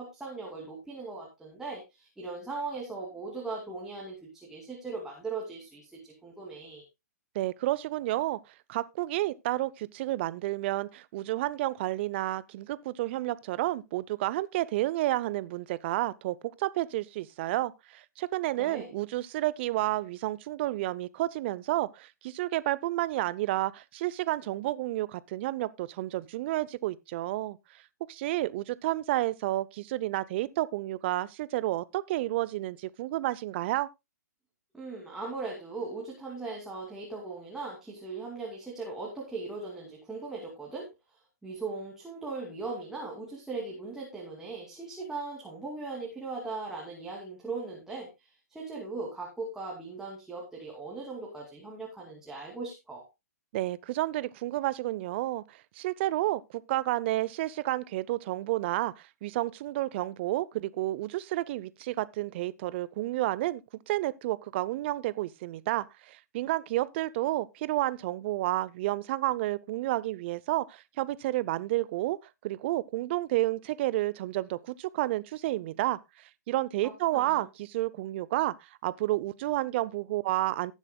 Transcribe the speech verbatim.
협상력을 높이는 것 같던데 이런 상황에서 모두가 동의하는 규칙이 실제로 만들어질 수 있을지 궁금해. 네, 그러시군요. 각국이 따로 규칙을 만들면 우주 환경 관리나 긴급 구조 협력처럼 모두가 함께 대응해야 하는 문제가 더 복잡해질 수 있어요. 최근에는 그래. 우주 쓰레기와 위성 충돌 위험이 커지면서 기술 개발뿐만이 아니라 실시간 정보 공유 같은 협력도 점점 중요해지고 있죠. 혹시 우주 탐사에서 기술이나 데이터 공유가 실제로 어떻게 이루어지는지 궁금하신가요? 음, 아무래도 우주 탐사에서 데이터 공유나 기술 협력이 실제로 어떻게 이루어졌는지 궁금해졌거든? 위성 충돌 위험이나 우주 쓰레기 문제 때문에 실시간 정보 교환이 필요하다라는 이야기는 들었는데, 실제로 각국과 민간 기업들이 어느 정도까지 협력하는지 알고 싶어. 네, 그 점들이 궁금하시군요. 실제로 국가 간의 실시간 궤도 정보나 위성 충돌 경보, 그리고 우주 쓰레기 위치 같은 데이터를 공유하는 국제 네트워크가 운영되고 있습니다. 민간 기업들도 필요한 정보와 위험 상황을 공유하기 위해서 협의체를 만들고, 그리고 공동 대응 체계를 점점 더 구축하는 추세입니다. 이런 데이터와 그렇구나. 기술 공유가 앞으로 우주 환경 보호와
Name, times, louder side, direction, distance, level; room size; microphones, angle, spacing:
voice 1, 0.0-6.8 18.6-18.9 34.7-40.9 41.4-53.1 76.8-77.5, right 3 dB, 5° right, 2.5 m, -39 dB
voice 2, 7.3-8.4 8.7-27.6 28.1-33.9 53.5-63.6 63.9-72.2 72.4-76.0 76.5-78.5 78.8-80.7, right 16 dB, 40° right, 0.6 m, -30 dB
18.5 x 7.4 x 2.2 m
hypercardioid pair, 135°, 9 cm